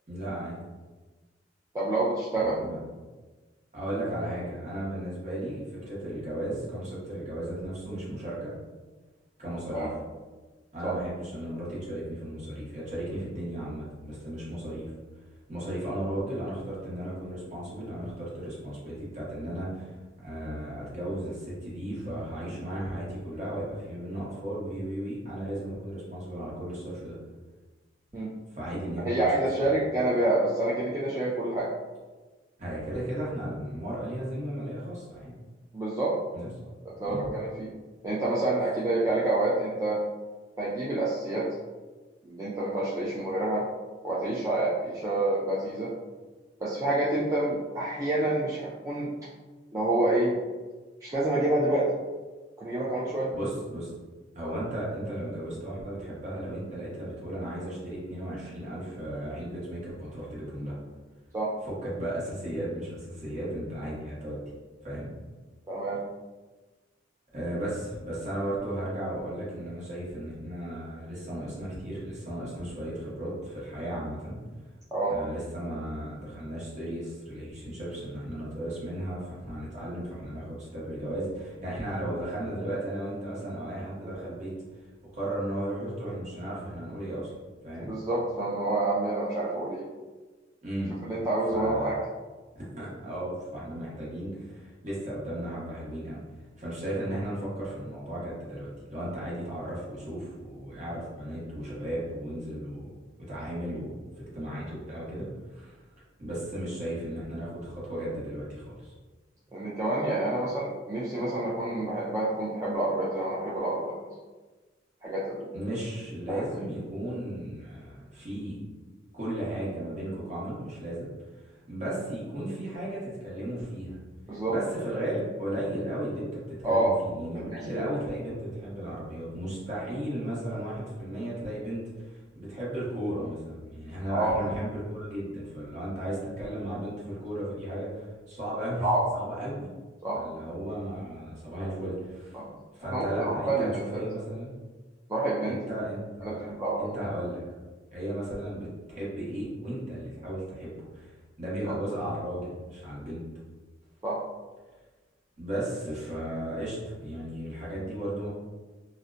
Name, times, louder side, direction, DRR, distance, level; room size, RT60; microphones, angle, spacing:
voice 1, 0.1-0.6 2.4-2.8 3.7-8.5 9.4-9.9 10.7-14.8 15.5-19.9 20.2-27.1 28.5-29.1 29.6-29.7 32.6-35.3 36.3-36.5 37.0-37.3 53.3-53.9 54.3-60.7 61.6-64.4 64.8-65.1 67.3-74.4 75.1-84.5 85.1-87.3 87.6-87.9 90.6-91.0 91.5-91.9 92.5-96.2 96.6-102.9 103.3-104.0 104.3-105.8 106.2-108.9 115.5-118.6 119.1-121.1 121.7-124.0 124.3-138.8 139.1-139.7 140.1-142.4 142.7-144.6 145.5-146.5 146.8-147.4 147.9-151.1 151.4-153.2 155.4-158.3, right 1 dB, 40° right, -7 dB, 0.9 m, -35 dB
voice 2, 1.7-2.6 9.7-9.9 10.8-11.0 28.1-28.3 29.0-31.7 35.7-36.2 36.8-37.7 38.0-40.0 40.6-41.5 42.2-43.6 44.0-45.9 46.6-49.1 49.7-50.3 51.0-51.9 52.6-53.3 61.3-61.5 65.7-66.0 74.9-75.2 87.9-89.8 91.0-92.0 109.5-114.1 115.0-115.5 116.3-116.4 124.3-124.5 126.6-126.9 127.5-128.0 134.1-134.3 138.8-139.0 140.0-140.2 142.3-142.5 142.8-144.0 145.1-145.6 146.2-146.8 151.6-151.7 154.0-154.2, right 2 dB, 20° right, -9 dB, 0.3 m, -28 dB
2.7 x 2.0 x 2.4 m, 1.3 s
head